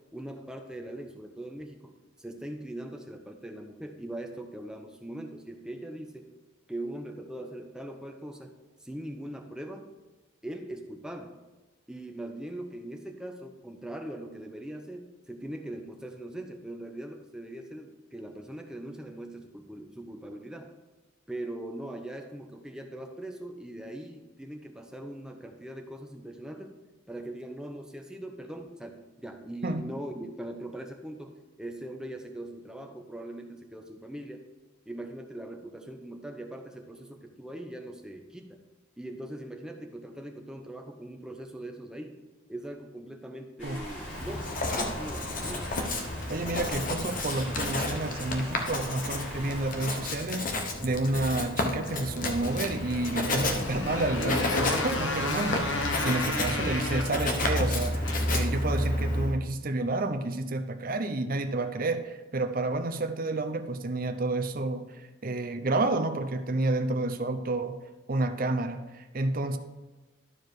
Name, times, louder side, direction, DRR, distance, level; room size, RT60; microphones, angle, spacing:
voice 1, 0.1-6.3 6.7-8.5 8.8-9.9 10.4-11.3 11.9-20.7 21.3-26.7 27.1-34.4 34.9-38.6 39.0-42.2 42.5-45.7, right 1 dB, 5° right, 4 dB, 0.6 m, -41 dB
sound 1, 43.6-50.1, equal, 85° left, 3.0 m, -42 dB
Writing, 44.0-59.4, left 2 dB, 40° left, 1.0 m, -31 dB
voice 2, 46.3-64.8 65.2-67.8 68.1-69.6, right 2 dB, 45° right, 8 dB, 0.6 m, -30 dB
Motorcycle, 52.1-58.5, left 2 dB, 65° left, 1.2 m, -33 dB
12.5 x 4.8 x 4.7 m, 1.1 s
head